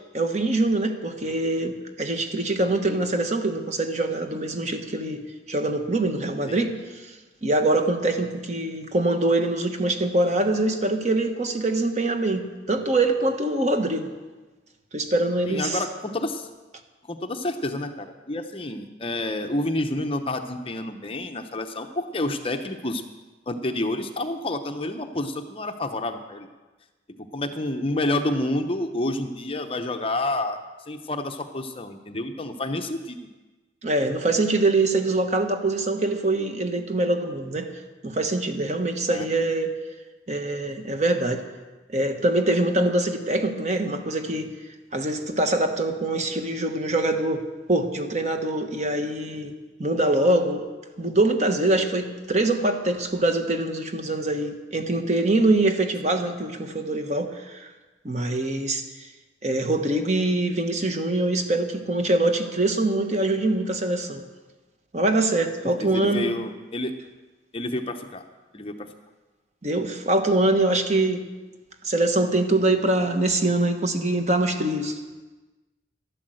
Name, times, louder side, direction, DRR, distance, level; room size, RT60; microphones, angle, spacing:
voice 1, 0.1-5.2 5.5-7.1 7.4-14.1 14.9-15.8 33.8-39.7 40.3-41.4 41.9-44.5 44.9-47.4 47.7-49.5 49.8-50.7 51.0-57.7 58.0-58.8 59.4-64.2 64.9-66.4 69.6-71.2 71.8-75.2, right 2 dB, 35° right, 6 dB, 1.2 m, -24 dB
voice 2, 15.5-16.5 17.1-23.0 23.5-26.5 27.1-30.6 30.9-33.2 39.1-39.3 65.8-66.9 67.5-68.2 68.5-68.9, left 1 dB, 30° left, 6 dB, 0.8 m, -29 dB
12.0 x 11.5 x 7.8 m, 1.2 s
head